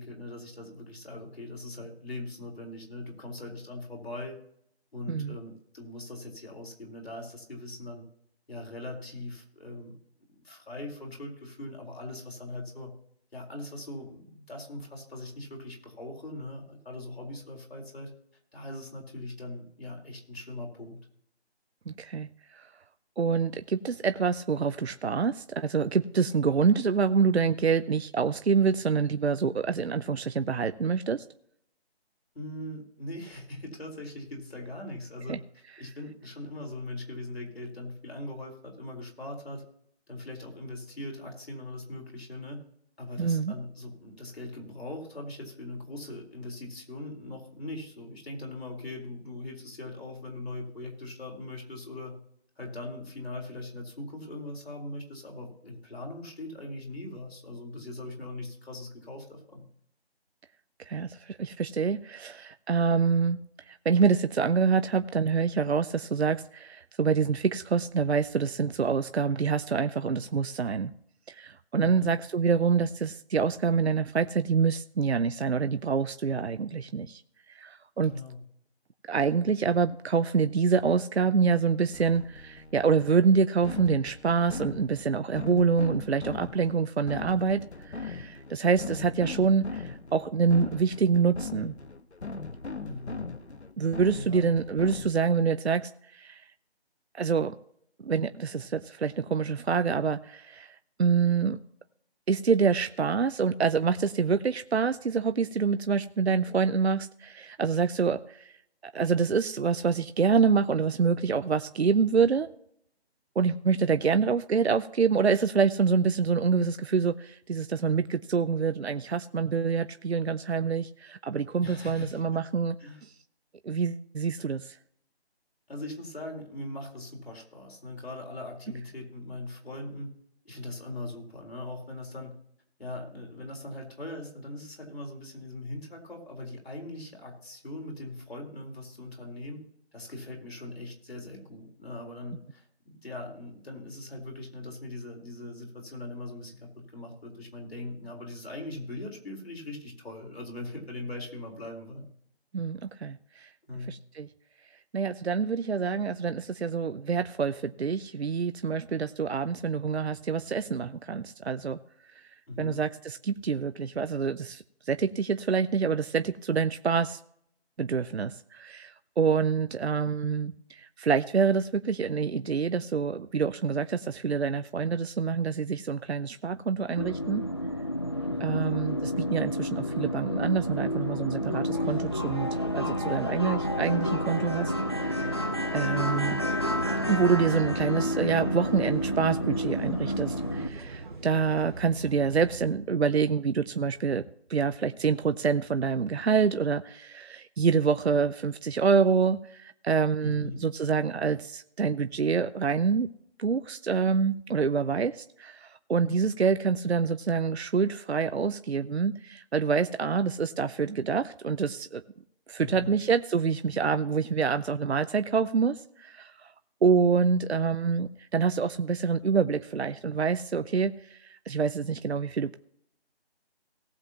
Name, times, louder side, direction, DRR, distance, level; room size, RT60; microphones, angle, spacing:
voice 1, 0.0-4.4 4.9-8.0 8.5-10.0 10.3-12.9 13.3-18.1 18.5-21.0 32.3-39.6 40.1-42.6 43.0-52.1 52.6-59.7 71.8-72.1 78.0-78.4 92.8-93.3 94.2-94.4 121.6-122.4 122.8-123.0 124.4-124.5 125.7-130.1 130.4-132.3 132.8-139.6 139.9-152.1 153.6-153.9 162.5-162.8 178.3-178.7 200.2-200.6 212.6-213.0, left 2 dB, 65° left, 1 dB, 4.0 m, -40 dB
voice 2, 21.9-22.7 23.2-31.2 35.3-35.4 43.2-43.5 60.9-63.4 63.7-70.9 71.3-77.2 77.5-78.1 79.1-91.7 93.8-96.4 97.1-97.5 98.0-101.6 102.3-108.5 108.8-112.5 113.4-122.8 123.6-124.8 152.5-153.5 153.9-154.3 154.9-161.8 162.6-167.2 167.8-177.4 178.4-185.5 185.7-186.4 187.1-194.2 194.5-203.1 203.4-212.0 212.5-216.5 216.8-222.6, right 5 dB, 75° right, 11 dB, 0.7 m, -26 dB
sound 1, 81.9-95.4, left 4 dB, 85° left, 1.3 m, -40 dB
sound 2, 177.0-190.7, equal, 25° left, 0.6 m, -30 dB
sound 3, 181.7-192.8, right 2 dB, 50° right, 1.6 m, -43 dB
18.5 x 7.5 x 2.9 m, 0.70 s
figure-of-eight pair, 170°, 33 cm